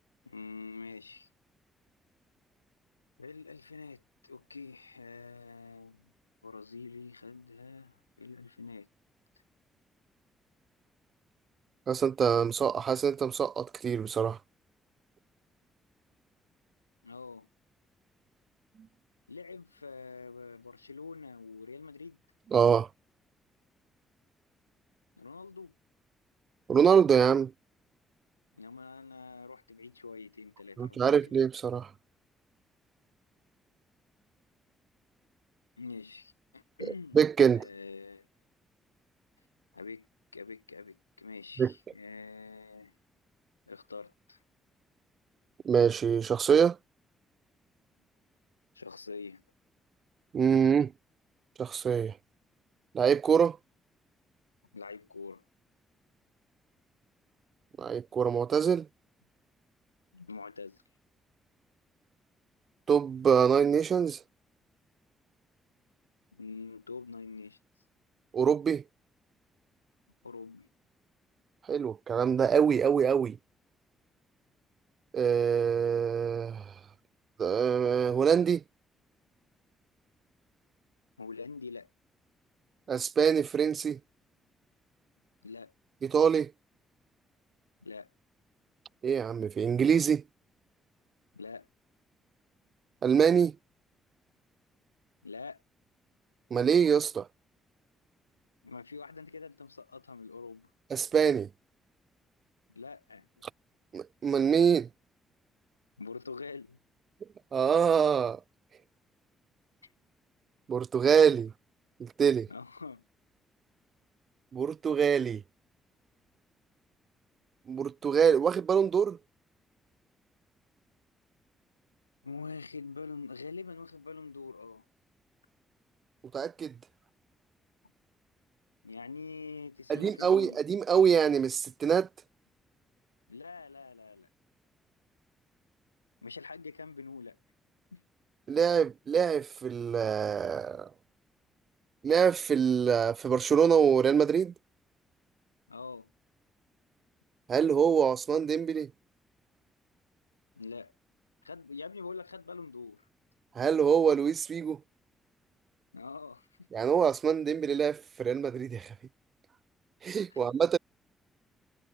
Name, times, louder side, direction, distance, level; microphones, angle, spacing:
voice 1, 0.3-1.3 3.2-6.1 6.4-8.9 17.0-17.5 19.3-22.2 25.2-25.7 28.5-31.2 35.8-37.2 37.5-38.3 39.7-40.1 40.3-42.9 43.7-44.4 48.8-49.4 54.7-55.4 60.1-60.8 66.3-67.6 70.2-70.7 81.2-81.9 85.4-85.7 87.8-88.1 91.3-91.7 95.2-95.6 98.6-100.7 102.7-103.3 106.0-106.8 112.5-113.0 122.2-124.8 128.8-130.6 133.3-134.3 136.2-137.4 137.9-138.0 145.7-146.1 150.6-150.9 151.4-153.1 155.9-156.7 160.3-160.5, left 4 dB, 85° left, 5.2 m, -45 dB
voice 2, 11.9-14.4 22.5-22.9 26.7-27.5 30.8-31.9 37.1-37.7 41.6-41.7 45.6-46.8 50.3-50.9 51.6-52.1 52.9-53.6 57.8-58.9 62.9-64.2 68.3-68.8 71.7-73.4 75.1-76.6 77.4-78.6 82.9-84.0 86.0-86.5 89.0-90.2 93.0-93.5 96.5-97.3 100.9-101.5 103.9-104.9 107.5-108.4 110.7-111.5 112.0-112.5 114.5-115.4 117.7-119.2 126.3-126.7 129.9-132.1 138.5-140.9 142.0-144.5 147.5-148.9 153.6-154.8 156.7-158.9 160.0-160.8, right 7 dB, 45° right, 1.1 m, -25 dB
figure-of-eight pair, 40°, 0 cm